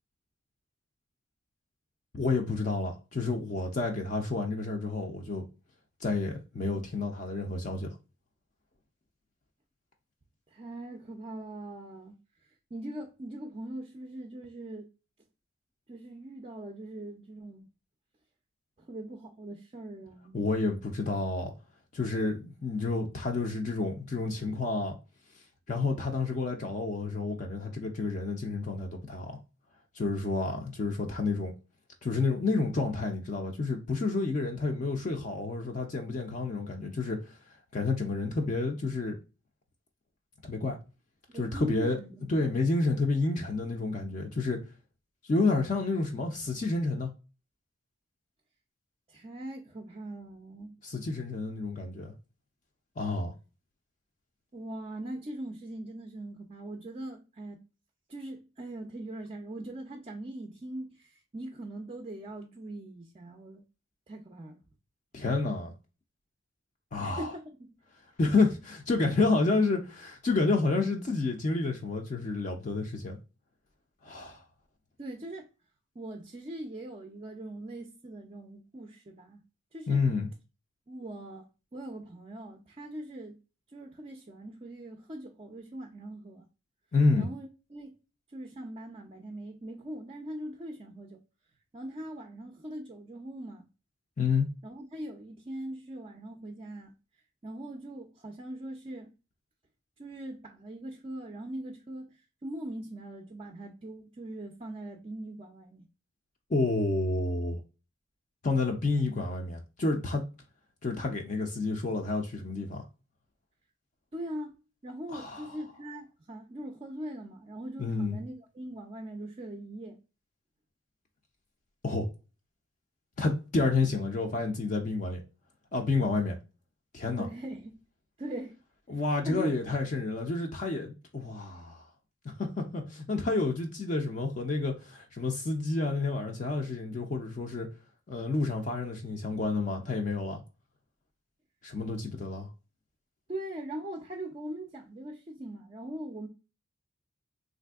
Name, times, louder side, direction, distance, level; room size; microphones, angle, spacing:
voice 1, 2.1-5.4 6.0-7.9 20.3-21.5 21.9-25.0 25.7-29.3 29.9-31.5 32.0-37.2 37.7-39.2 40.4-40.8 41.3-42.0 42.3-44.6 45.3-47.1 50.8-52.1 53.0-53.3 65.1-65.7 66.9-67.3 68.2-73.2 74.0-74.4 79.9-80.3 86.9-87.3 94.2-94.5 106.5-107.6 108.4-110.2 110.8-112.8 115.1-115.5 117.8-118.2 121.8-122.1 123.2-125.2 125.7-126.4 126.9-127.3 128.9-131.8 132.4-137.7 138.1-140.4 141.6-142.5, left 3 dB, 35° left, 0.4 m, -29 dB
voice 2, 10.5-12.2 12.7-14.9 15.9-17.7 18.9-20.4 41.3-42.9 49.1-50.7 54.5-57.6 58.1-63.6 64.1-64.6 67.0-67.7 75.0-75.5 76.0-79.4 79.7-80.0 80.9-81.4 81.7-83.4 83.7-86.4 87.2-88.0 88.3-91.2 91.7-93.7 94.6-96.9 97.4-99.1 100.0-105.9 114.1-114.6 114.8-120.0 127.2-127.8 128.2-128.6 128.9-129.6 143.3-146.3, right 1 dB, 25° right, 0.4 m, -41 dB
3.4 x 2.5 x 2.3 m
head